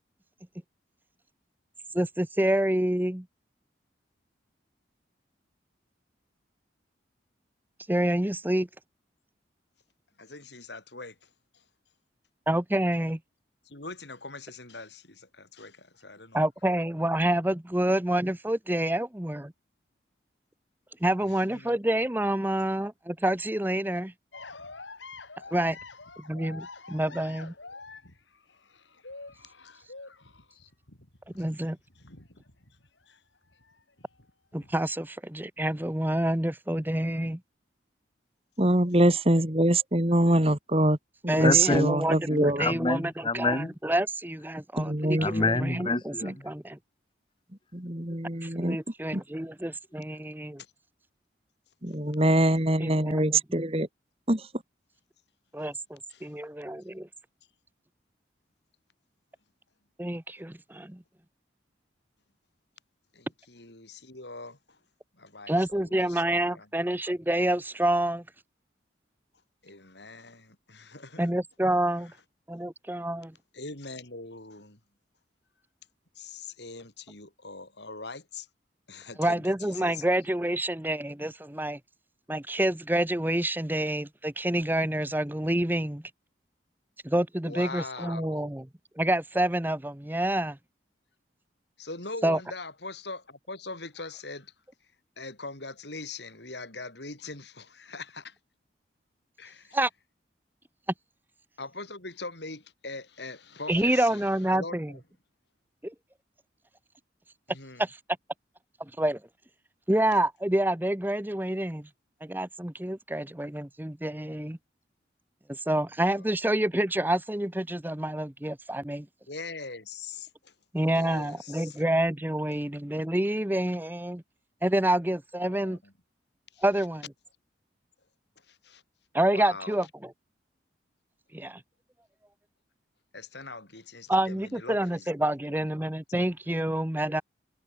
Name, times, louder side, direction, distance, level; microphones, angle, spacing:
voice 1, 1.9-3.2 7.9-8.7 12.5-13.2 16.3-19.4 21.0-24.1 25.5-25.8 26.3-27.5 31.4-31.8 34.5-37.4 41.3-42.1 42.4-43.0 43.3-43.5 43.9-45.2 46.5-46.8 48.6-50.6 52.8-53.2 55.5-57.1 60.0-61.0 65.5-68.2 71.2-72.1 72.5-73.3 79.2-81.8 82.3-86.0 87.0-88.6 89.0-90.6 92.2-92.4 99.7-99.9 103.7-104.9 109.0-109.2 109.9-111.8 112.2-114.6 115.7-119.1 120.7-124.2 124.6-125.8 126.6-127.0 129.1-129.8 131.3-131.6 134.1-137.2, right 1 dB, 10° right, 0.8 m, -27 dB
voice 2, 10.2-11.6 13.6-16.4 21.2-21.8 30.5-30.7 31.4-31.5 33.1-33.2 50.6-50.7 51.9-52.0 56.1-56.3 63.1-64.8 65.1-66.2 66.5-66.7 69.6-71.3 71.9-72.2 73.5-74.8 76.1-78.5 78.9-80.0 87.4-88.5 91.8-94.5 94.8-98.4 99.4-99.8 101.6-105.0 107.5-107.9 116.0-116.4 119.3-121.8 125.4-125.9 126.5-126.9 128.4-128.8 129.3-129.9 133.1-135.7 136.1-136.3, left 3 dB, 70° left, 5.0 m, -42 dB
sound 1, 24.3-33.2 33.5-34.7, left 3 dB, 85° left, 7.9 m, -47 dB
voice 3, 38.6-41.0 41.2-42.7 44.8-45.4 46.2-46.3 47.7-48.8 49.1-49.2 51.8-53.9 54.3-54.5, right 1 dB, 30° right, 2.7 m, -24 dB
voice 4, 41.4-42.0 42.3-43.7 45.2-46.5, left 2 dB, 25° left, 1.8 m, -28 dB
head